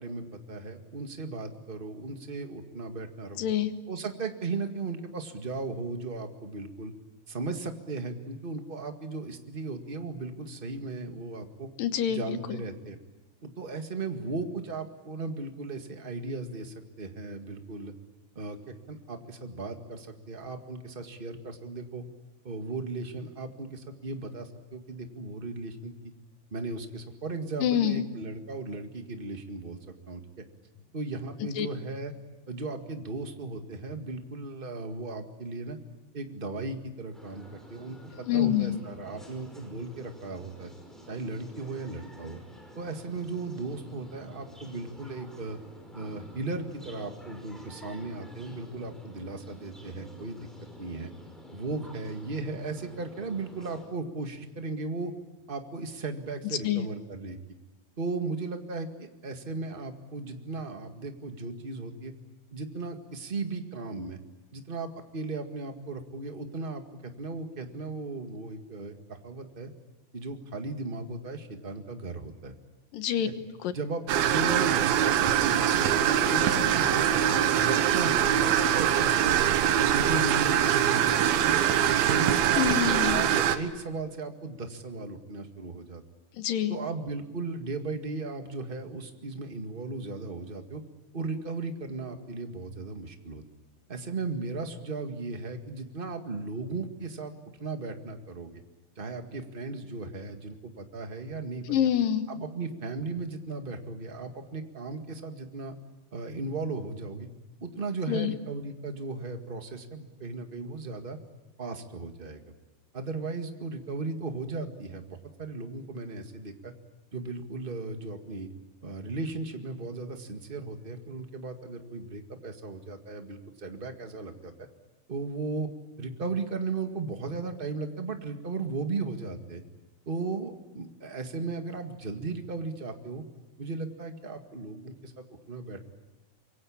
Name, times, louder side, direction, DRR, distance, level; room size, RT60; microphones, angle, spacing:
voice 1, 0.0-3.4 3.9-6.9 7.3-11.7 12.1-13.0 13.4-17.9 18.3-22.0 22.4-26.1 26.5-30.4 30.9-32.1 32.5-35.8 36.1-40.7 41.1-42.4 42.7-45.6 45.9-50.5 50.8-51.1 51.5-55.1 55.5-57.4 58.0-62.1 62.5-64.2 64.5-69.7 70.1-72.5 73.2-73.3 73.7-74.0 74.3-79.5 79.9-81.6 81.9-86.0 86.7-90.8 91.1-93.4 93.9-97.3 97.6-98.6 98.9-101.7 102.3-105.7 106.1-107.3 107.6-111.2 111.6-112.4 112.9-116.7 117.1-118.5 118.8-124.5 125.1-125.7 126.0-129.6 130.0-133.2 133.6-135.9, right 3 dB, 25° right, 6 dB, 1.1 m, -36 dB
voice 2, 3.4-3.7 11.8-12.6 27.6-28.1 31.6-31.7 38.3-38.8 56.6-56.9 72.9-73.3 73.6-73.7 82.6-83.2 86.3-86.8 101.7-102.3 108.1-108.3, left 10 dB, 75° left, 10 dB, 2.9 m, -26 dB
sound 1, 37.1-53.9, equal, ahead, 5.0 m, -49 dB
sound 2, 74.1-83.6, right 10 dB, 85° right, 3.1 m, -23 dB
26.0 x 23.0 x 8.7 m, 1.1 s
omnidirectional pair, 4.1 m